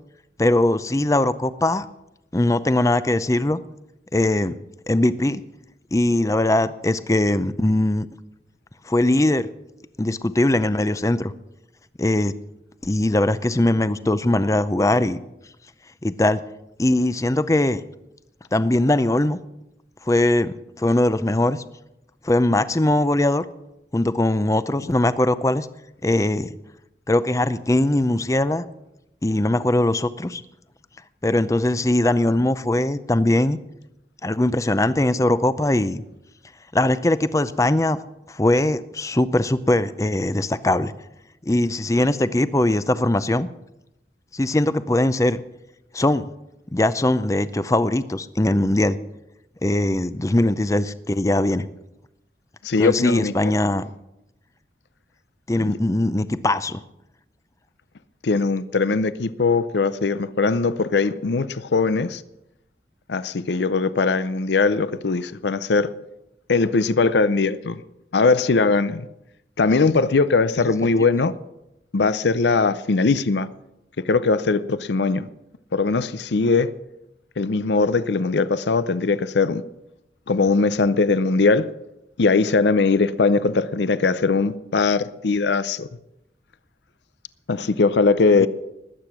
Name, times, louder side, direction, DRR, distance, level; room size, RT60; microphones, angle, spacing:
voice 1, 0.4-1.9 2.3-3.6 4.1-4.5 4.9-5.4 5.9-8.1 8.9-9.5 10.0-11.3 12.0-12.3 12.8-15.2 16.0-16.4 16.8-17.8 18.5-19.4 20.0-21.6 22.2-23.4 23.9-25.7 26.0-26.5 27.1-28.6 29.2-30.4 31.2-33.6 34.2-36.0 36.7-38.0 38.3-40.9 41.5-43.5 44.3-45.4 45.9-46.2 46.7-49.0 49.6-51.6 52.8-53.8 55.5-56.8 88.4-88.5, left 1 dB, 20° left, 14 dB, 0.5 m, -20 dB
voice 2, 52.6-53.5 55.6-55.8 58.2-62.2 63.1-65.9 66.5-67.8 68.1-69.0 69.6-71.3 71.9-73.5 74.1-75.3 75.7-76.7 77.4-79.6 80.3-81.7 82.2-85.9 87.5-88.5, left 4 dB, 85° left, 15 dB, 0.6 m, -20 dB
20.0 x 8.6 x 6.1 m, 0.90 s
head